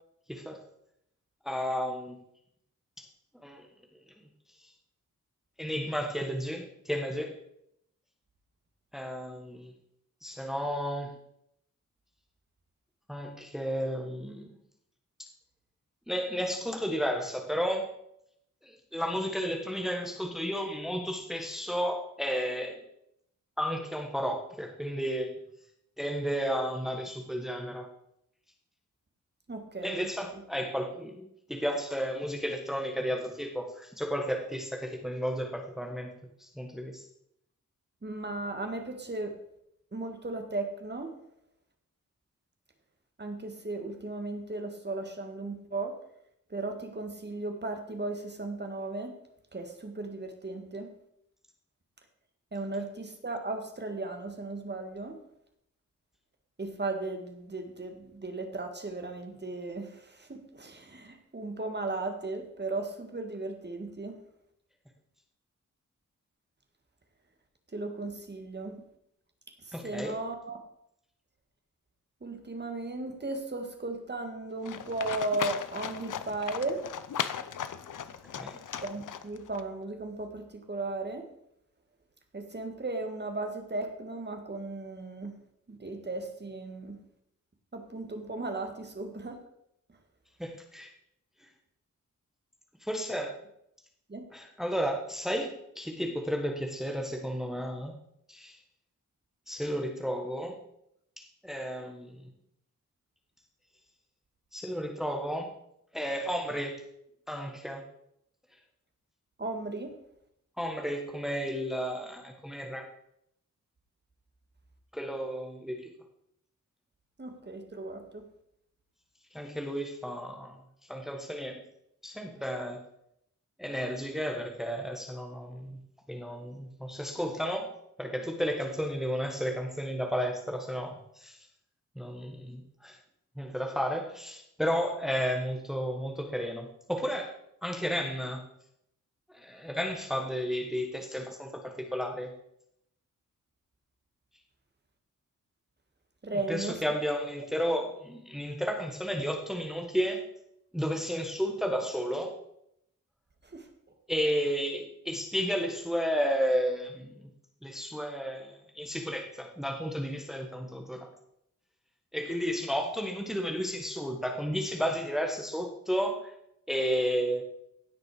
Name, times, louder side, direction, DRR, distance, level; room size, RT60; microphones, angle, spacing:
voice 1, 0.3-0.6 1.4-2.2 3.0-3.1 3.4-3.7 4.6-4.7 5.6-7.3 8.9-9.7 10.2-11.1 13.1-14.5 16.1-17.9 18.6-22.8 23.6-25.4 26.0-27.9 29.8-37.0 69.7-70.2 78.4-78.6 90.4-90.9 91.4-91.5 92.8-93.3 94.3-98.0 98.3-98.6 99.5-100.6 101.2-102.2 104.5-105.5 105.9-106.8 107.3-107.8 110.6-112.9 114.9-115.9 119.3-120.5 120.9-121.6 122.0-122.8 123.6-125.8 126.1-127.7 128.0-131.4 131.9-133.0 133.4-137.3 137.6-138.4 139.3-142.3 146.5-150.2 150.7-152.4 154.1-157.3 157.6-161.1 162.1-166.3 166.7-167.4, equal, ahead, 2 dB, 1.5 m, -32 dB
voice 2, 29.5-30.1 38.0-39.4 39.9-41.1 43.2-46.0 46.5-49.1 49.5-50.9 52.5-55.2 56.6-64.2 67.7-68.8 69.6-70.6 72.2-76.9 78.8-81.3 82.3-85.4 85.7-87.0 87.7-89.4 94.1-94.3 109.4-110.0 117.2-118.2 146.2-146.8 153.4-153.7, right 2 dB, 35° right, 5 dB, 2.0 m, -36 dB
Livestock farm animals working animals, 74.7-79.6, left 8 dB, 75° left, 0.7 m, -37 dB
16.5 x 6.1 x 5.0 m, 0.76 s
wide cardioid pair, 80°, 31 cm